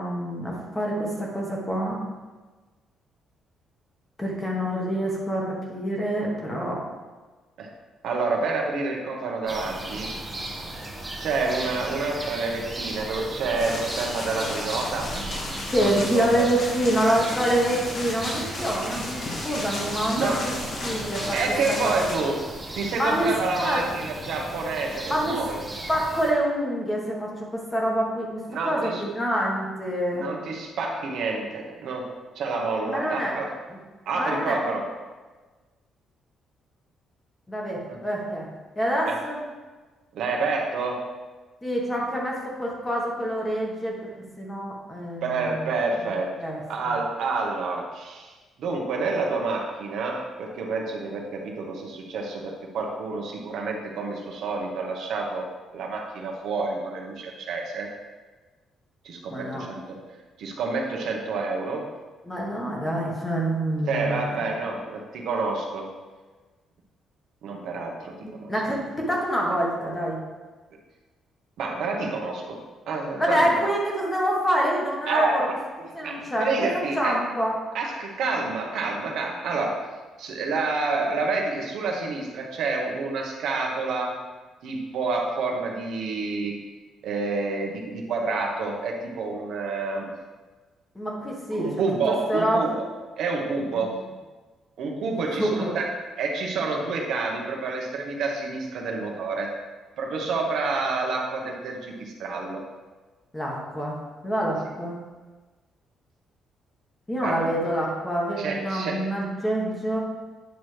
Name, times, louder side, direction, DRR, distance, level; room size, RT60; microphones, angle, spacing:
voice 1, 0.0-2.0 4.2-6.8 15.7-21.4 23.0-23.3 23.6-23.8 25.1-25.4 25.9-30.3 32.8-33.3 33.7-33.8 34.1-34.6 37.5-38.5 38.7-39.4 41.6-44.0 44.4-45.7 46.0-47.0 59.3-59.7 62.2-64.2 68.2-70.2 73.2-75.5 75.9-76.7 76.9-77.5 90.9-92.7 93.8-93.9 95.3-95.7 103.3-104.0 104.2-105.0 107.1-110.0, right 1 dB, 10° left, -2 dB, 1.2 m, -26 dB
voice 2, 8.0-10.2 11.2-15.1 15.8-16.5 20.1-20.5 21.3-22.4 22.7-25.6 28.5-29.0 30.1-32.1 32.3-33.5 34.1-34.9 37.9-38.0 39.1-39.2 40.1-41.1 45.2-46.3 46.7-48.3 48.6-55.5 55.7-57.9 59.0-60.0 60.4-61.9 63.9-65.9 67.4-68.5 71.6-72.6 72.9-73.5 75.1-75.6 76.0-77.2 77.7-79.8 80.2-84.2 84.6-86.5 87.0-90.1 91.5-92.8 93.2-94.0 94.8-95.9 96.2-99.5 100.0-102.6 107.2-107.5 108.4-109.1, right 3 dB, 60° right, 0 dB, 1.2 m, -28 dB
sound 1, 9.5-26.3, right 1 dB, 10° right, 1.0 m, -36 dB
sound 2, 13.6-22.2, left 2 dB, 45° left, 1.4 m, -34 dB
9.2 x 6.1 x 3.3 m, 1.3 s
cardioid pair, 180°, 0 cm